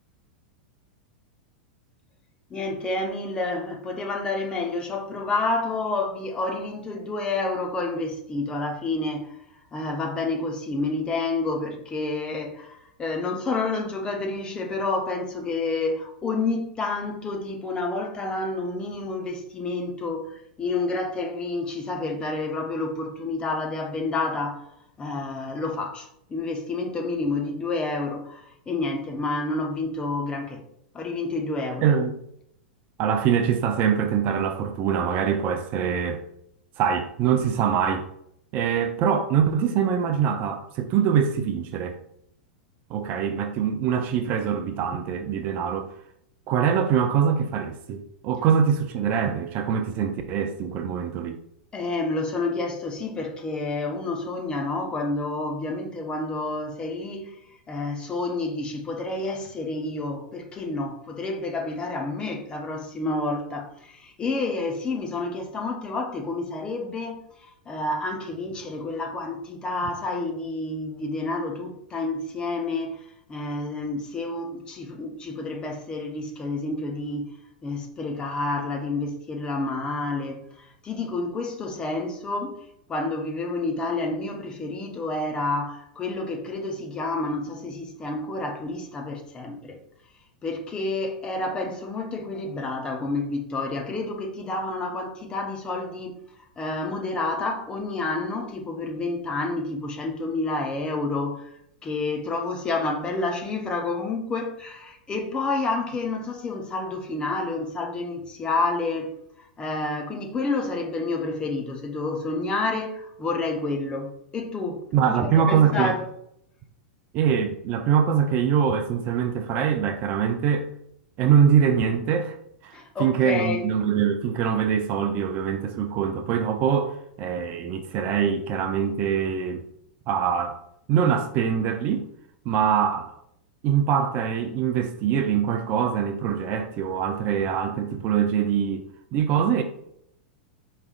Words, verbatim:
Niente Emil, poteva andare meglio, ci ho provato, ho, vi- ho rivinto i due euro che ho investito, alla fine eh, va bene così, me li tengo perché eh, non sono una giocatrice, però penso che ogni tanto, tipo una volta l'anno, un minimo investimento in un gratta e vinci, sa, per dare proprio l'opportunità alla dea bendata, eh, lo faccio, investimento minimo di due euro e niente, ma non ho vinto granché, ho rivinto i due euro. Eh, Alla fine ci sta sempre tentare la fortuna, magari può essere, sai, non si sa mai. Eh, però non ti sei mai immaginata, se tu dovessi vincere, ok, metti un- una cifra esorbitante di denaro, qual è la prima cosa che faresti? O cosa ti succederebbe? Cioè, come ti sentiresti in quel momento lì? Eh, me lo sono chiesto sì perché uno sogna, no? Quando, ovviamente quando sei lì eh, sogni e dici potrei essere io, perché no? Potrebbe capitare a me la prossima volta. E eh, sì, mi sono chiesta molte volte come sarebbe eh, anche vincere quella quantità, sai, di, di denaro tutta insieme, eh, se un- ci, ci potrebbe essere il rischio, ad esempio, di eh, sprecarla, di investirla male. Ti dico in questo senso, quando vivevo in Italia il mio preferito era quello che credo si chiama, non so se esiste ancora, turista per sempre, perché era penso molto equilibrata come vittoria, credo che ti davano una quantità di soldi eh, moderata ogni anno, tipo per venti anni, tipo centomila euro, che trovo sia una bella cifra comunque, e poi anche, non so se un saldo finale, un saldo iniziale, eh, quindi quello sarebbe il mio preferito, se devo sognare vorrei quello. E tu, Ma ci la hai mai prima cosa che pensato? E la prima cosa che io essenzialmente farei, beh, chiaramente, è non dire niente Ok, finché non, non vede, finché non vede i soldi ovviamente sul conto. Poi dopo eh, inizierei chiaramente a non a spenderli, ma in parte a investirli in qualcosa, nei progetti o altre, altre tipologie di, di cose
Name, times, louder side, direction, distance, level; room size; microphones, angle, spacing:
voice 1, 2.5-9.4 9.7-30.6 30.9-31.9 51.7-57.4 57.7-77.3 77.6-89.8 90.4-96.1 96.6-101.5 101.8-116.1 122.7-123.7, left 3 dB, 20° left, 0.7 m, -29 dB
voice 2, 31.8-32.1 33.0-36.2 36.8-38.1 38.5-42.0 42.9-45.9 46.5-51.4 114.9-116.0 117.1-120.7 121.2-122.4 122.6-122.7 123.0-129.6 130.1-130.6 130.9-132.1 132.5-133.2 133.6-139.6, right 8 dB, 35° right, 0.4 m, -23 dB
4.7 x 3.2 x 2.4 m
figure-of-eight pair, 95°, 5 cm